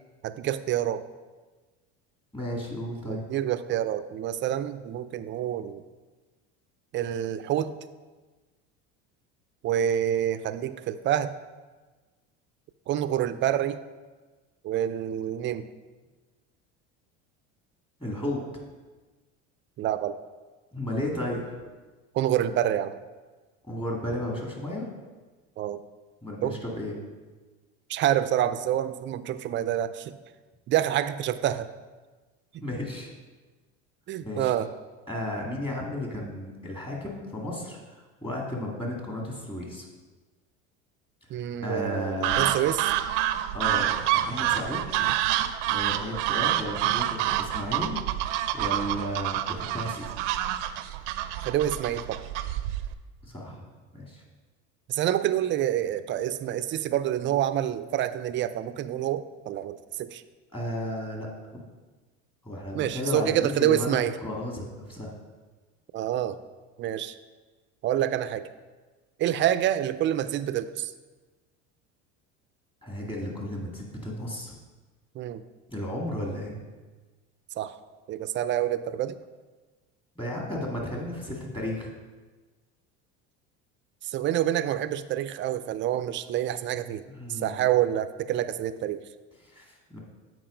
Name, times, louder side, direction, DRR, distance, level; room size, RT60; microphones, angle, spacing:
voice 1, 0.2-1.1 3.1-5.8 6.9-7.7 9.6-11.3 12.9-13.8 14.6-15.7 19.8-20.2 22.1-22.9 25.6-25.8 26.4-26.6 27.9-30.2 30.7-31.7 32.5-32.6 34.1-34.7 41.3-42.8 51.4-52.2 54.9-60.2 62.7-64.1 65.9-66.4 66.8-67.1 67.8-68.5 69.2-70.9 75.2-75.4 77.6-77.7 78.1-79.1 84.0-87.0 87.3-89.0, right 11 dB, 35° right, 12 dB, 0.4 m, -27 dB
voice 2, 2.3-3.2 18.0-18.4 20.7-21.5 23.6-24.9 26.2-27.0 32.6-33.1 34.2-34.5 35.1-39.9 41.6-42.5 43.5-45.1 45.7-50.2 53.2-53.7 53.9-54.2 60.5-61.3 62.4-65.1 72.8-74.5 75.7-76.6 80.2-81.9 87.1-87.6 89.4-90.0, left 1 dB, 15° left, -1 dB, 2.0 m, -34 dB
sound 1, 42.2-52.9, right 12 dB, 90° right, 0.5 m, -28 dB
7.8 x 4.7 x 5.0 m, 1.3 s
supercardioid pair, 105°, 34 cm